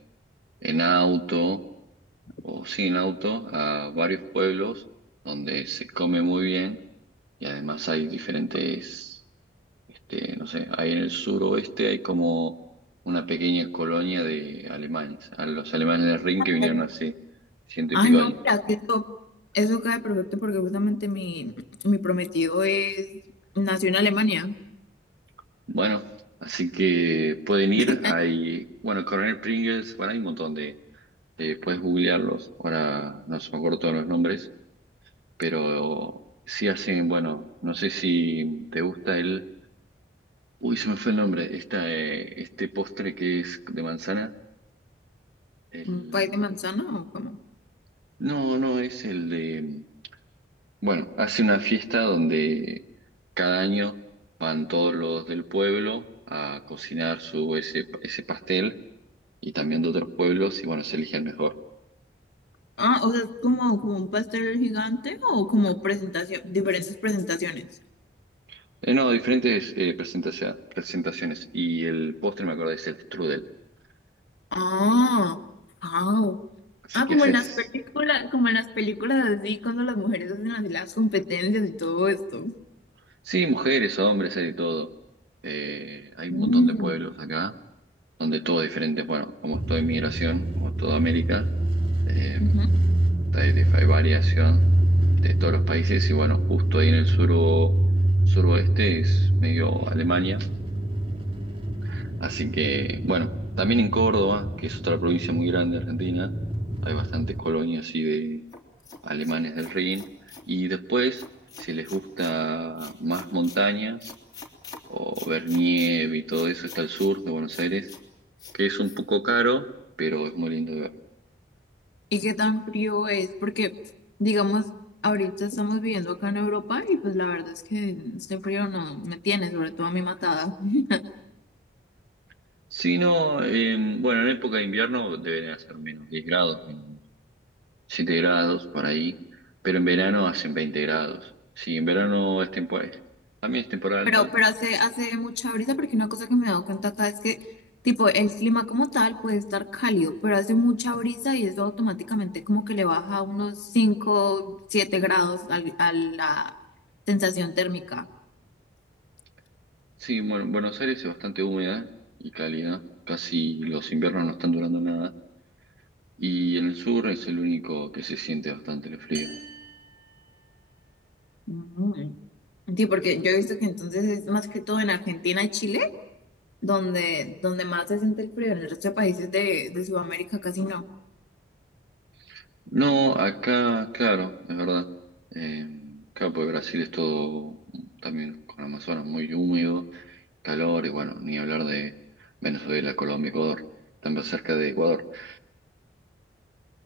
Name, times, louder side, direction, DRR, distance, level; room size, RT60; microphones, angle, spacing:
voice 1, 0.6-1.6 2.4-4.8 5.2-6.8 7.4-9.2 10.1-12.5 13.1-17.1 17.7-18.3 25.7-26.0 26.4-30.7 31.4-34.5 35.4-36.2 36.5-39.4 40.6-44.3 45.7-46.4 48.2-49.8 50.8-52.8 53.4-53.9 54.4-58.7 59.4-61.5 68.5-73.4 76.9-77.6 83.3-84.9 85.4-87.5 88.2-91.5 92.1-92.5 93.3-94.7 95.2-97.7 98.3-100.5 101.8-103.3 103.6-106.3 106.8-108.4 109.0-110.1 110.5-111.2 111.6-114.1 114.9-117.9 118.5-119.7 120.0-120.9 132.7-137.0 137.9-139.1 139.6-141.3 141.6-142.9 143.4-144.3 160.0-161.9 162.2-162.8 163.1-165.1 166.2-169.3 182.3-184.9 185.3-190.2 190.4-191.9 192.4-193.6 194.0-195.4, right 2 dB, 80° right, 11 dB, 1.2 m, -26 dB
voice 2, 17.9-19.1 19.5-21.5 21.8-23.1 23.5-24.5 27.7-28.1 45.8-47.4 62.8-67.7 74.5-75.4 75.8-76.4 76.9-77.5 77.9-82.5 86.3-87.0 92.4-92.7 122.1-123.7 124.2-124.7 125.0-131.0 144.1-147.4 147.8-156.5 157.1-158.1 171.5-172.1 172.7-175.9 176.6-180.8, left 2 dB, 80° left, 9 dB, 1.3 m, -25 dB
sound 1, 89.5-107.4, right 1 dB, 30° right, 2.1 m, -23 dB
sound 2, 108.5-110.5 111.2-112.4 112.8-113.6 114.0-114.8 115.1-115.9 116.3-117.1 117.5-118.0 118.4-118.6 118.8-119.0, left 5 dB, 20° left, 3.3 m, -43 dB
sound 3, 169.1-170.9, right 5 dB, 50° right, 5.4 m, -43 dB
27.5 x 22.5 x 8.9 m, 0.79 s
head